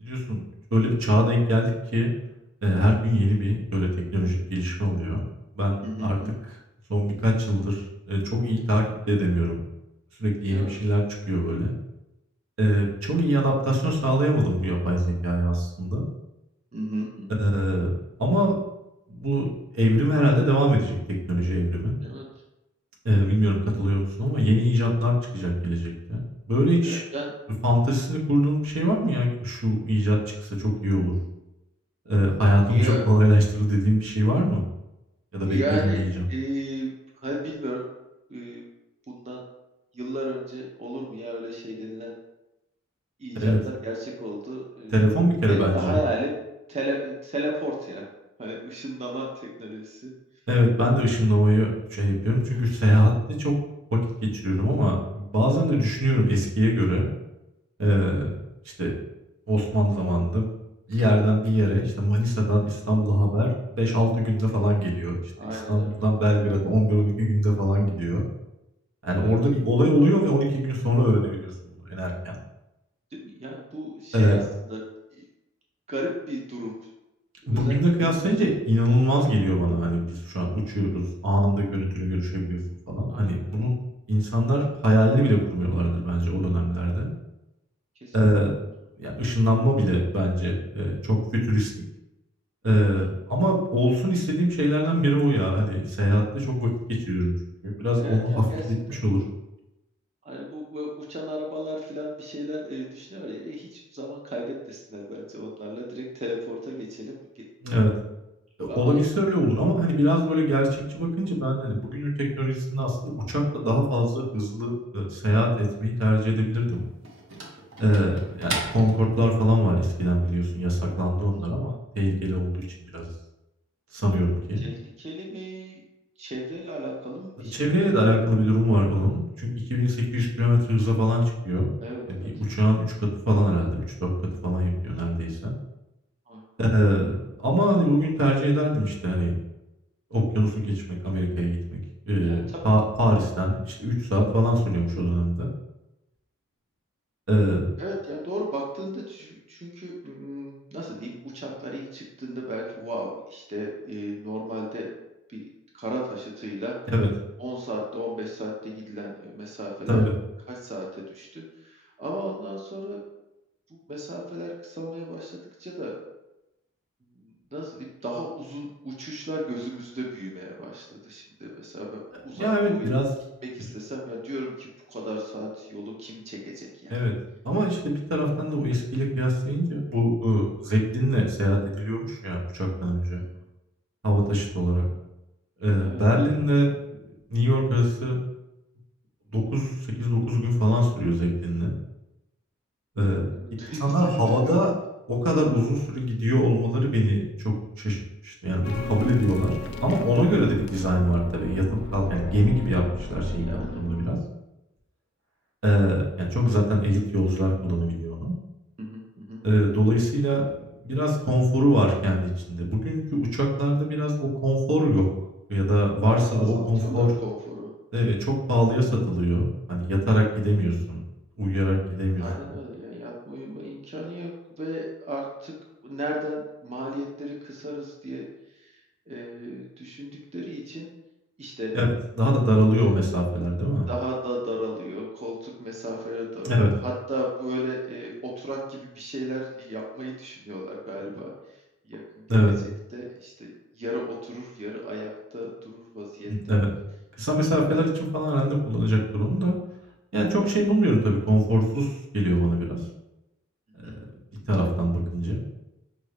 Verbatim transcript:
Biliyorsun, öyle bir çağa denk geldik ki, eee, her gün yeni bir böyle teknolojik gelişme oluyor. Ben Hı hı. artık son birkaç yıldır, eee, çok iyi takip de edemiyorum. Sürekli yeni bir Evet. şeyler çıkıyor böyle. Eee, çok iyi adaptasyon sağlayamadım bu yapay zekâya aslında. Hı hı. Hı hı. Eee, ama bu evrim herhâlde devam edecek, teknoloji evrimi. Evet. Eee, bilmiyorum katılıyor musun ama yeni icatlar çıkacak gelecekte. Böyle Evet, hiç yani fantezisini kurduğun bir şey var mı ya? Şu icat çıksa çok iyi olur. Eee, hayatımı çok Ya kolaylaştırır dediğin bir şey var mı? Ya da beklediğin bir yani, icat? eee, hani, bilmiyorum, eee, bundan yıllar önce olur mu ya öyle şey denilen Evet. icatlar gerçek oldu. Eee, Telefon bir kere benim de bence. hayalim tele eee, teleport ya. Hani, ışınlama teknolojisi. Evet, ben de ışınlamayı şey yapıyorum çünkü seyahatte çok vakit geçiriyorum ama bazen de düşünüyorum eskiye göre, eee, işte, Osmanlı zamanında bir yerden bir yere, işte, Manisa'dan İstanbul'a haber beş altı günde falan geliyor. İşte, Aynen öyle. İstanbul'dan Belgrad'a on bir on iki günde falan gidiyor. Yani, orada Evet. bir olay oluyor ve on iki gün sonra öğrenebiliyorsun bunu en erken. Değil mi? Yani, bu şey Eee aslında, iii, garip bir durum. Bugünle Özellikle kıyaslayınca günümüzde. inanılmaz geliyor bana. Hani, biz şu an uçuyoruz, anında görüntülü görüşebiliyorsun falan. Hani, Aynen öyle. bunu insanlar hayalini bile kurmuyorlardır bence o dönemlerde. Eee, Kesinlikle. ya, ışınlanma bile bence, eee, çok fütüristik. Eee, ama olsun istediğim şeylerden biri o ya. Hani, seyahatte çok vakit geçiriyorum çünkü. Biraz Evet, onu yani, gerçekten. hafifletmiş olur. Hani, bu bu uçan arabalar filan bir şeyler, eee, düşünüyorlar ya, eee, hiç zaman kaybetmesinler bence onlarla. Direkt teleport'a geçelim. Ge Evet. E, ama olabilse öyle olur ama, hani, biraz böyle gerçekçi bakınca ben, hani, bugünün teknolojisinde aslında uçakla daha fazla hızlı, ııı, seyahat etmeyi tercih edebilirdim. Eee, yani Concorde'lar falan var eskiden biliyorsun, yasaklandı Hı onlar hı. ama tehlikeli olduğu için biraz sanıyorum ki. Tehlikeli mi? Çevreyle alakalı mı bir şey mi? Çevreyle de alakalı bir durum var onun. Çünkü iki bin sekiz yüz kilometre hıza falan çıkıyor. Evet, Eee, bir evet. uçağın üç katı falan herhâlde, üç dört katı falan yapıyor neredeyse. Aynen. Eee, ama, hani, bugün tercih ederdim, işte, hani, okyanusu geçmek, Amerika'ya gitmek. Yani, Eee, tabii. Pa Paris'ten, işte, üç saat falan sürüyormuş o dönemde. Eee Evet, ya, doğru baktığında çü çünkü, ımm, nasıl diyeyim, uçaklar ilk çıktığında belki wow, işte, eee, normalde bir kara taşıtıyla Evet, on saatte, on beş saatte gidilen, eee, mesafeler tabii. kaç saate düştü. Ama ondan sonra bu mesafeler kısalmaya başladıkça da, ımm, nasıl diyeyim, daha uzun uçuşlar gözümüzde büyümeye başladı. Şimdi mesela ben Uzak Ya, evet, Doğu'ya biraz gitmek istesem, ya, diyorum ki bu kadar saat yolu kim çekecek yani? evet ama, işte, bir taraftan da o eskiyle kıyaslayınca bu, ııı, Zeppelin'le seyahat ediliyormuş ya uçaktan önce Hı hı. hava taşıtı olarak. Eee, Evet. Berlin'le New York arası dokuz sekiz dokuz gün falan sürüyor Zeppelin'le. Eee, Evet. insanlar havada o kadar uzun süre gidiyor olmaları beni çok şaşırtmıştı. Yani bunu kabul ediyorlar ama ona göre de bir dizayn var tabii. Yatıp kalk yani gemi gibi yapmışlar şeyin Yani. yaptığını biraz. Eee, yani çok zaten elit yolcular kullanabiliyor onu. Hı hı. Hı hı. Eee, dolayısıyla biraz konforu var kendi içinde. Bugünkü uçaklarda biraz o konfor yok ya da varsa da o konfor, Azaltıyorlar konforu. evet, çok pahalıya satılıyor. Hani yatarak gidemiyorsun, uyuyarak Aynen gidemiyorsun. öyle. Yani yatma uyuma imkânı yok ve artık nereden maliyetleri kısarız diye, eee, düşündükleri için, işte, Evet, daha da daralıyor o eee, mesafeler, değil mi? daha da daralıyor, koltuk mesafeleri daralıyor. Evet, Hatta böyle, eee, oturak gibi bir şeyler yapmayı düşünüyorlar galiba yakın evet, gelecekte. İşte, yarı oturur, yarı ayakta durur ı vaziyette. evet. Kısa mesafeler için falan herhâlde kullanacaklar onu da. Yani çok şey bulmuyorum tabii, konforsuz geliyor bana biraz, Hı eee, hı. bir taraftan bakınca.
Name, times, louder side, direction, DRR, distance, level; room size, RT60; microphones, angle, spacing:
voice 1, 0.0-0.4 0.7-2.1 2.6-5.2 5.5-6.2 6.9-9.6 10.2-11.7 12.6-16.0 17.4-17.9 18.2-18.5 19.1-19.5 19.7-21.0 21.3-22.0 23.0-27.0 27.6-30.2 30.6-31.2 32.1-34.6 35.3-36.2 43.4-43.6 44.9-46.0 50.5-53.1 53.4-53.5 53.9-54.0 54.3-57.1 57.8-58.4 58.8-58.9 59.5-60.5 60.9-65.1 65.7-68.2 69.0-71.5 71.9-72.4 74.1-74.4 77.5-82.6 82.9-83.8 84.1-87.1 88.1-88.5 89.0-91.2 91.5-91.7 92.6-96.7 97.1-97.3 97.6-98.5 98.9-99.2 107.6-107.9 108.8-112.1 112.4-116.8 117.8-123.1 123.9-124.6 127.5-131.7 132.1-134.1 134.4-135.5 136.6-139.3 140.1-141.8 142.1-145.5 147.3-147.7 156.9-157.1 159.9-160.1 172.4-173.1 176.9-177.1 177.4-183.2 184.0-184.8 185.6-187.0 187.3-188.2 189.3-189.7 190.0-191.7 193.0-193.3 193.8-194.7 195.1-197.5 197.8-199.6 199.8-201.6 201.9-203.5 203.7-204.2 205.6-208.4 209.4-215.1 215.5-217.1 217.9-221.0 221.4-222.2 231.7-231.9 232.2-233.9 236.4-236.7 242.3-242.5 246.3-246.7 247.2-249.6 250.1-252.8 253.8-253.9 254.5-255.4, equal, 90° right, -2 dB, 1.1 m, -23 dB
voice 2, 5.8-6.4 10.5-10.7 16.7-17.4 22.0-22.2 26.8-27.3 32.7-33.1 35.5-36.0 36.3-36.9 37.2-37.8 38.3-38.6 39.1-39.4 39.9-42.1 43.2-45.0 45.5-46.4 46.7-48.1 48.4-49.3 49.6-50.1 52.5-52.6 61.7-61.8 65.4-65.9 69.1-69.4 73.2-74.4 74.7-74.8 75.1-75.3 75.9-76.7 77.4-77.7 78.1-78.2 83.1-83.6 88.0-88.1 92.7-93.1 98.0-98.7 98.9-99.0 100.2-107.4 108.7-109.0 118.0-118.2 121.3-121.4 124.6-125.8 126.2-128.1 131.8-132.3 136.3-136.4 142.2-142.6 147.8-154.9 155.3-155.5 155.7-156.7 157.4-160.0 160.5-163.0 163.7-166.0 167.1-173.0 173.5-177.0 185.8-186.0 193.0-194.5 203.5-203.8 208.8-209.4 209.7-209.8 216.0-217.7 218.8-219.0 222.2-225.5 225.8-228.3 228.5-228.8 229.1-230.9 231.4-231.8 232.8-232.9 233.9-236.5 236.8-241.3 241.8-242.5 242.9-246.6 247.6-247.8 250.4-250.5 253.8-253.9, equal, 30° right, -1 dB, 0.6 m, -34 dB
sound 1, 116.0-119.5, right 3 dB, 70° right, 0.8 m, -36 dB
sound 2, 198.6-204.1, left 2 dB, 55° left, 0.4 m, -35 dB
5.5 x 2.6 x 3.3 m, 0.92 s
head